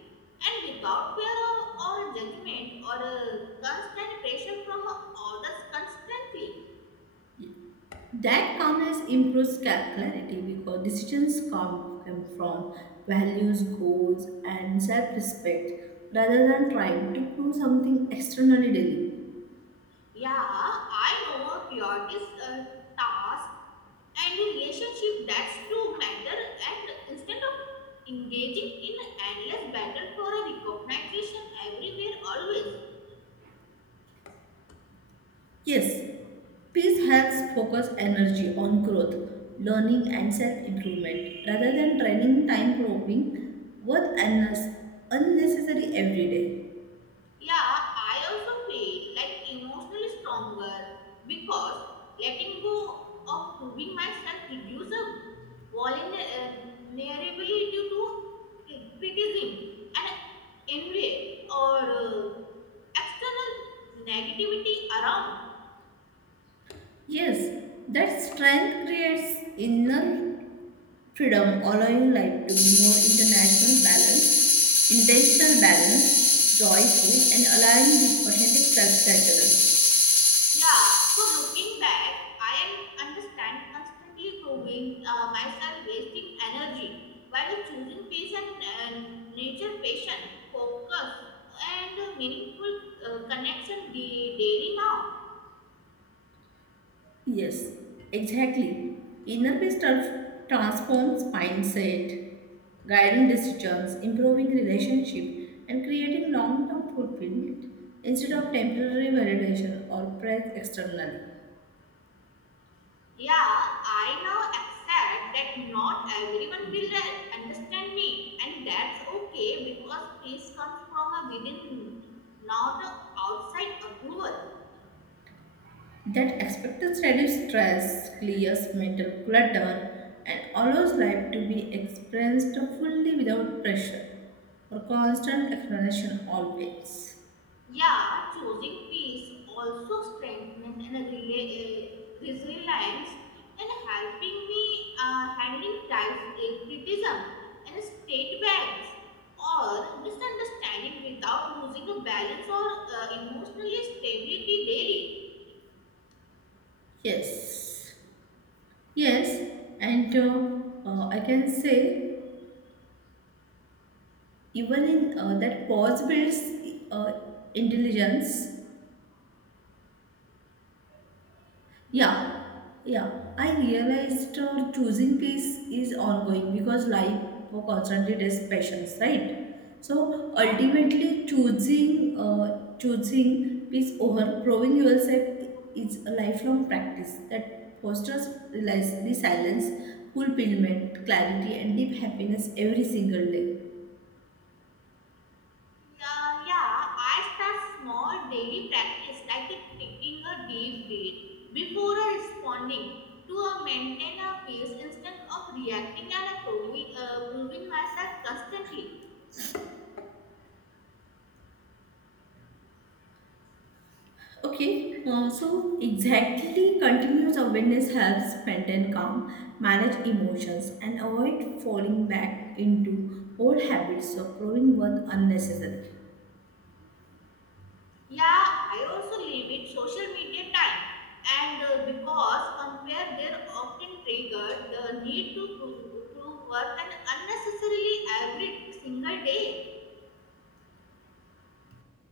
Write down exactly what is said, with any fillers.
And without fear of or judgment or uh, constant pressure from others constantly. That calmness improves ca- clarity because decisions come, come from values, goals, and self respect rather than trying to prove something externally daily. Yeah, I know priorities, uh, task, and a relationship that's true matter. And instead of engaging in endless battle for a recognition everywhere, always. Yes, peace helps focus energy on growth, learning, and self improvement rather than draining time proving worth unnes- unnecessary every day. Yeah, I also feel like emotionally stronger because letting go of proving myself reduces vulnerability to criticism and envy or uh, external negativity around. Yes, that strength creates inner freedom, allowing life to be more international balance, intentional balance, joyful, and aligned with authentic self-centeredness. Yeah, so looking back, I am understand constantly proving uh, myself wasting energy while choosing peace and uh, nature, patience, focus, and uh, meaningful uh, connection da- daily now. Yes, exactly. Inner peace tra- transforms mindset, guiding decisions, improving relationship, and creating long-term fulfillment instead of temporary validation or praise externally. Yeah, I now accept that not everyone will uh, understand me, and that's okay because peace comes from a within, not a outside approval. That expectance reduces stress, clears mental clutter, and allows life to be experienced fully without pressure or constant explanation always. Yeah, choosing peace also strengthens and rela- uh, resilience and helping me uh, handling types, uh, criticism and setbacks or misunderstanding without losing a balance or uh, emotionally stability daily. Yes, yes, and uh, uh, I can say even in uh, that pause builds uh, intelligence. Yeah, yeah. I realized uh, choosing peace is ongoing because life constantly tests patience, right? So Yeah. ultimately, choosing uh, choosing peace over proving yourself is a lifelong practice that fosters relis- resilience, fulfillment, clarity, and deep happiness every single day. Yeah, yeah, I start small daily practice like a taking a deep breath before a responding to a maintain a pace instead of reacting and a proving, uh, proving myself constantly. Okay, uh, so exactly continuous awareness helps maintain calm, manage emotions, and avoid falling back into old habits of proving worth unnecessarily. Yeah, I also limit social media time and uh, because compare their often triggered the need to prove, prove worth and unnecessarily every single day.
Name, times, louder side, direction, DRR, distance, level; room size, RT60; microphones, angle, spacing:
voice 1, 0.4-6.5 20.1-22.7 23.0-23.4 24.1-27.6 28.1-32.7 47.4-50.9 51.2-51.8 52.2-53.0 53.3-55.1 55.7-58.1 58.7-59.6 59.9-60.2 60.7-61.2 61.5-62.3 62.9-63.6 63.9-65.3 80.5-86.9 87.3-90.2 90.5-91.1 91.5-92.7 93.0-95.1 113.2-121.9 122.4-124.4 137.7-139.2 139.5-143.1 143.6-147.2 147.7-148.7 149.4-155.0 171.9-172.2 180.4-180.6 196.0-201.2 201.5-202.9 203.3-208.9 228.1-230.8 231.2-239.5, left 5 dB, 65° left, 5 dB, 0.6 m, -31 dB
voice 2, 8.1-15.7 16.1-19.1 35.7-36.0 36.7-39.3 39.6-43.4 43.8-44.7 45.1-46.5 67.1-67.6 67.9-70.3 71.2-74.3 74.9-76.2 76.5-79.6 97.3-97.7 98.1-98.9 99.3-100.2 100.5-102.2 102.8-105.4 105.7-107.6 108.0-111.2 125.7-129.9 130.3-134.1 134.7-136.7 157.0-157.9 159.0-159.5 159.8-160.5 160.8-162.1 164.5-167.3 167.5-168.5 171.9-172.3 172.8-179.3 179.9-187.5 187.8-193.5 209.4-209.5 214.2-225.8, right 3 dB, 50° right, 9 dB, 0.4 m, -25 dB
sound 1, 72.5-81.7, left 2 dB, 10° left, 0.5 m, -20 dB
5.4 x 4.0 x 4.3 m, 1.5 s
head